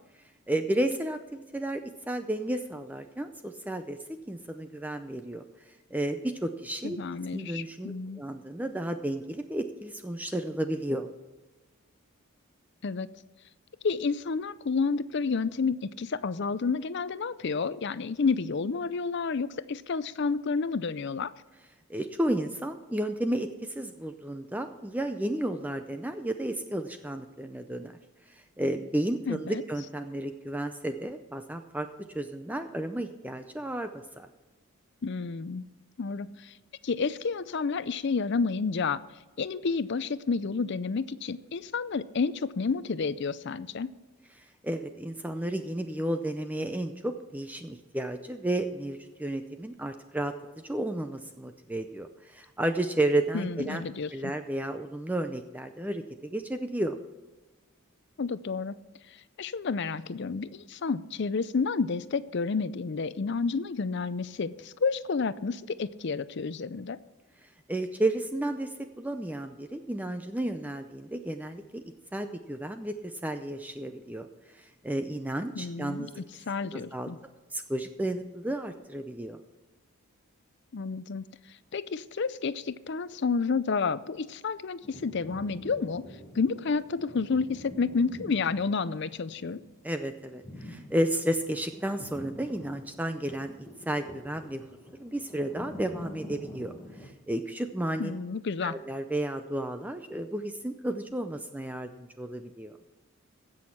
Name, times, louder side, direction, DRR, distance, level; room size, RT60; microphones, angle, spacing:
voice 1, 0.5-1.8 2.1-4.0 4.3-7.0 7.3-11.1 21.9-28.0 28.3-31.9 32.1-33.9 34.2-34.3 44.4-50.3 50.6-53.8 54.1-57.0 67.4-71.8 72.1-74.3 74.5-76.1 76.7-77.1 77.5-79.4 89.8-94.6 95.0-98.1 98.6-102.8, right 1 dB, 5° right, 7 dB, 0.5 m, -32 dB
voice 2, 6.8-8.2 12.8-13.1 13.8-21.3 29.3-29.6 35.0-35.6 36.0-36.5 36.8-39.0 39.4-43.9 53.3-54.3 58.2-58.8 59.4-67.0 75.6-76.1 76.5-77.2 80.7-81.2 81.7-86.0 86.4-89.6 98.0-98.7, left 4 dB, 50° left, 15 dB, 0.5 m, -30 dB
sound 1, 84.8-97.1, equal, 15° left, 1.6 m, -46 dB
16.0 x 6.4 x 5.7 m, 1.2 s
head